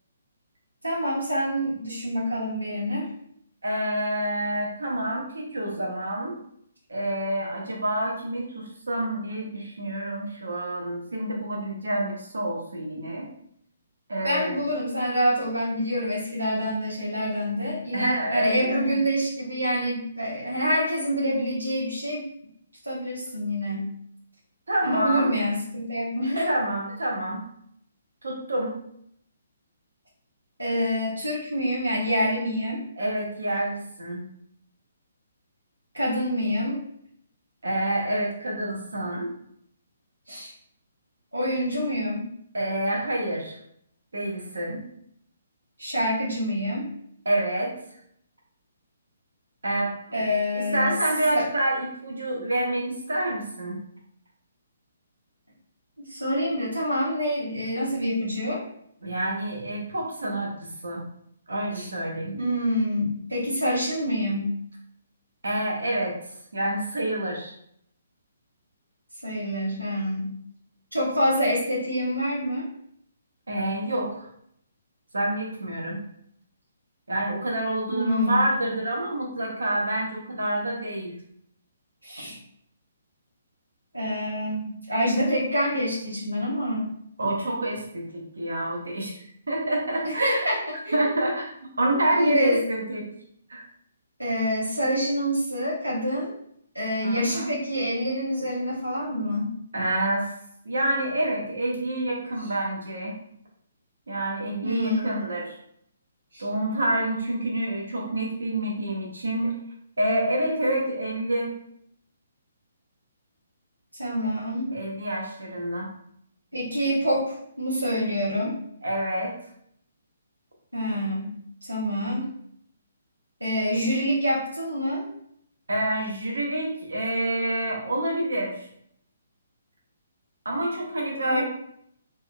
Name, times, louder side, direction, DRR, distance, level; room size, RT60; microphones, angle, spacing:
voice 1, 0.8-3.1 14.2-22.3 22.8-23.9 24.8-26.5 30.6-32.8 35.9-36.8 40.3-40.5 41.3-42.3 45.8-46.9 50.1-50.9 51.3-51.5 56.0-58.6 61.7-61.9 62.3-64.5 69.2-70.4 70.9-72.7 77.9-78.4 82.0-82.4 83.9-86.9 90.0-91.1 92.2-92.6 94.2-96.3 96.7-99.5 104.6-105.1 106.3-106.4 113.9-114.7 116.5-118.6 120.7-121.3 121.6-122.2 123.4-125.0 131.2-131.4, equal, 90° right, -6 dB, 0.9 m, -26 dB
voice 2, 3.6-6.4 6.9-13.3 14.1-14.6 17.9-19.0 24.7-25.3 26.4-27.4 28.2-28.7 33.0-34.2 37.6-39.3 42.5-43.6 44.1-44.8 47.2-47.8 49.6-53.8 59.0-60.5 60.8-61.0 61.5-62.4 65.4-66.2 66.5-67.5 73.5-74.3 75.1-76.0 77.1-81.2 87.2-87.8 88.4-89.1 89.5-90.4 90.9-91.5 91.8-93.0 93.5-93.6 97.0-97.5 99.7-100.3 100.6-103.2 104.1-105.5 106.4-109.5 110.0-111.5 114.7-115.9 118.8-119.3 125.7-128.6 130.4-131.4, right 1 dB, 70° right, -2 dB, 1.1 m, -27 dB
3.5 x 3.4 x 2.2 m, 0.69 s
figure-of-eight pair, 130°, 0 cm